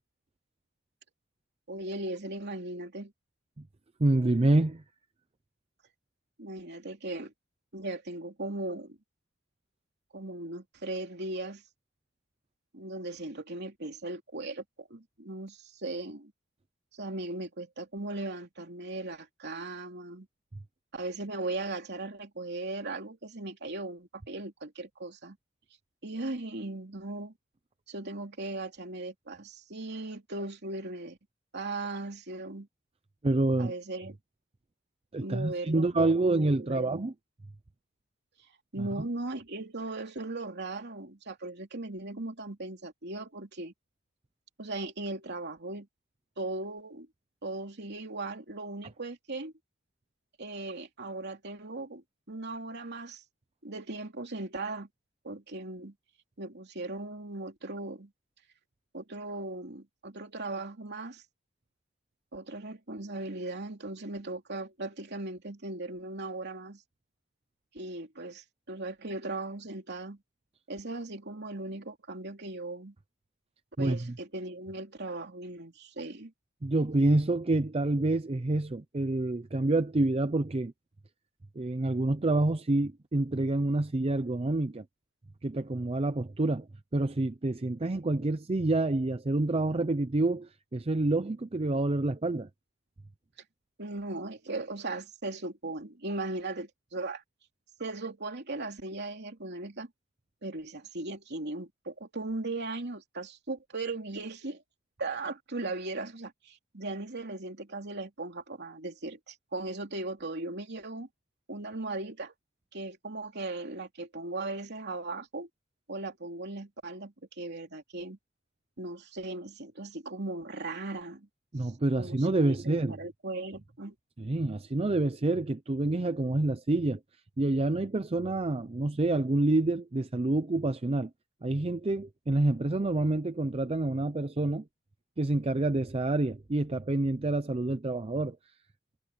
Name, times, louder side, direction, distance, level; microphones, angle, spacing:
voice 1, 1.7-3.1 6.4-7.3 7.7-9.0 10.1-11.6 12.7-16.3 16.9-20.3 20.9-25.4 26.0-27.3 27.9-31.2 31.5-32.7 33.6-34.2 35.2-37.1 38.7-43.7 44.6-45.9 46.4-47.1 47.4-49.5 50.4-53.2 53.6-54.9 55.2-55.9 56.4-58.1 58.9-61.2 62.3-66.8 67.7-70.2 70.7-72.9 73.8-76.3 93.8-97.2 97.8-99.9 100.4-104.6 105.0-111.1 111.5-112.3 112.7-115.5 115.9-118.2 118.8-121.3 121.6-123.9, right 2 dB, 55° right, 3.0 m, -38 dB
voice 2, 4.0-4.8 33.2-33.7 35.1-37.1 38.8-38.9 73.8-74.1 76.6-80.7 81.6-84.8 85.4-86.7 86.9-92.5 121.5-123.0 124.2-127.0 127.4-131.1 131.4-134.6 135.2-138.4, right 2 dB, 30° right, 0.6 m, -27 dB
head